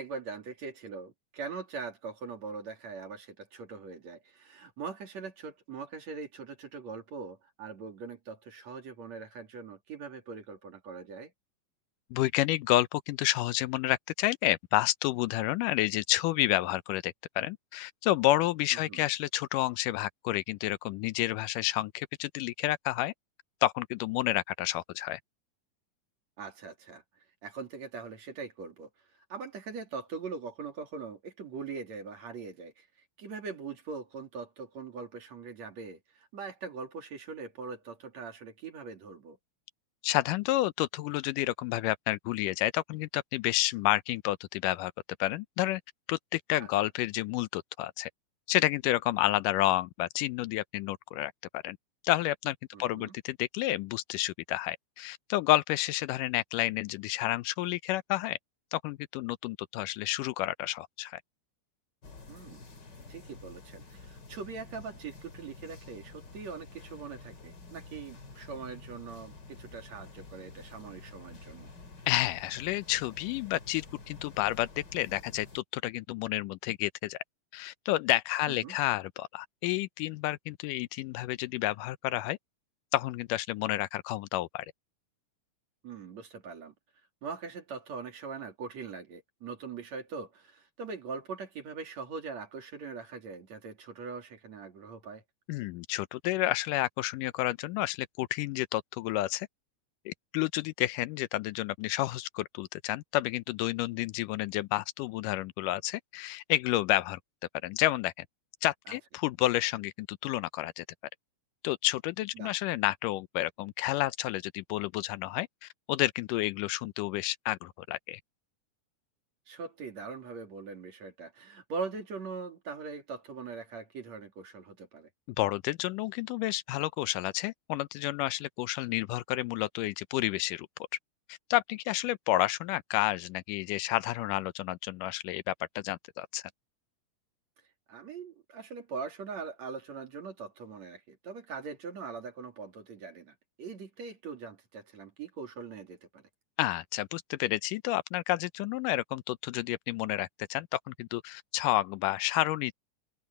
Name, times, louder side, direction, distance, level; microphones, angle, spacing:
voice 1, 0.0-11.3 18.9-19.1 26.4-27.0 27.4-28.9 29.3-32.9 33.2-39.4 46.6-46.7 52.7-53.1 62.3-62.6 63.1-71.7 78.5-78.8 85.8-86.7 87.2-95.2 108.9-109.0 112.4-112.5 119.5-125.1 137.9-146.2, right 5 dB, 55° right, 3.8 m, -42 dB
voice 2, 12.1-23.1 23.6-25.2 40.0-44.9 45.2-45.8 46.1-48.1 48.5-51.8 52.0-58.4 58.7-61.2 72.1-77.2 77.5-82.4 82.9-84.7 95.5-99.5 100.1-107.2 107.6-108.3 108.6-110.9 111.6-118.2 125.3-130.7 131.3-136.4 146.6-152.7, left 16 dB, 85° left, 2.2 m, -30 dB
sound 1, 62.0-75.6, left 3 dB, 35° left, 2.9 m, -49 dB
omnidirectional pair, 3.7 m